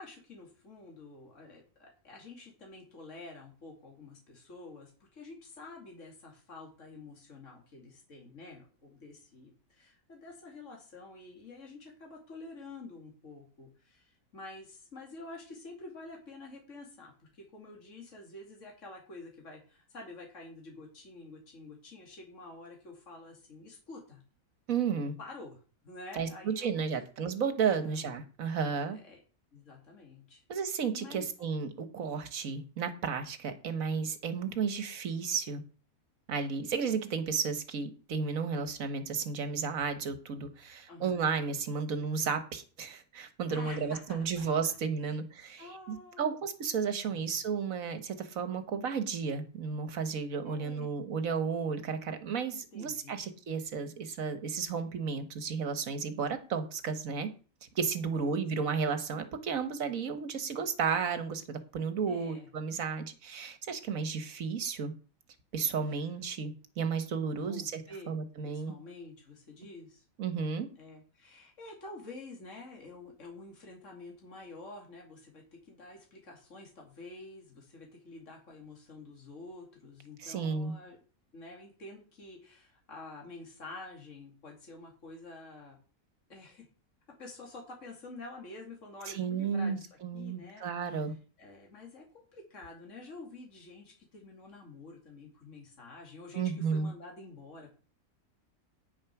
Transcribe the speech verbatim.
Acho que no fundo, eh, a gente também tolera um pouco algumas pessoas, porque a gente sabe dessa falta emocional que eles têm, né, ou desse dessa relação e e aí a gente acaba tolerando um pouco. Mas mas eu acho que sempre vale a pena repensar, porque como eu disse, às vezes é aquela coisa que vai, sabe, vai caindo de gotinha em gotinha em gotinha, chega uma hora que eu falo assim: "Escuta, Uhum. parou", Tá né, aí explodindo, eu né, já tá transbordando já. Aham. é, exatamente. Você sente que, Mas assim, o corte na prática é mais é muito mais difícil ali você acredita que tem pessoas que terminam relacionamentos, assim, de amizades ou tudo aham. online, assim, mandando um zap, mandando uma gravação de voz terminando. Ah, Algumas pessoas acham isso uma, de certa forma, uma covardia, não fazer é, olhando olho a olho, cara a cara, mas você entendi. acha que essas essa esses rompimentos de relações, embora tóxicas, né, porque se durou e virou uma relação, é porque ambos ali um dia se gostaram, gostaram da companhia um do outro, É, amizade. Você acha que é mais difícil, pessoalmente, e é mais doloroso de certa romper forma também? pessoalmente, você diz? Uhum. É. É, talvez, né, é um é um enfrentamento maior, né, você vai ter que dar explicações, talvez, você vai ter que lidar com a emoção dos outros, então, Sim. ah, né, eu entendo que a mensagem pode ser uma coisa, eh, a pessoa só tá pensando nela mesma e falando: "Olha, eu vou livrar Sim, disso aqui", sim, né, claro. eh, mas é complicado, né, já ouvi de gente que terminou namoro também por mensagem, ou gente que foi Uhum. mandada embora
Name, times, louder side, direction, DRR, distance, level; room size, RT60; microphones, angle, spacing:
voice 1, 0.0-24.2 25.2-25.6 25.8-26.8 27.8-28.1 29.0-29.2 29.5-30.4 31.0-31.3 40.9-41.2 43.5-44.5 45.0-45.2 45.6-46.4 47.0-47.3 50.5-50.9 52.5-53.2 58.0-58.4 62.0-62.5 67.4-68.1 68.4-70.0 70.8-81.0 81.3-85.8 86.3-86.7 87.2-89.9 90.1-91.0 91.4-97.8, left 2 dB, 60° left, 0 dB, 2.8 m, -49 dB
voice 2, 24.7-25.2 26.1-29.0 30.5-35.6 36.3-57.3 57.6-64.9 65.5-67.8 68.1-68.7 70.2-70.7 80.2-80.7 89.1-91.1 96.3-96.9, right 6 dB, 70° right, 10 dB, 1.6 m, -33 dB
9.6 x 6.5 x 5.9 m, 0.37 s
omnidirectional pair, 1.5 m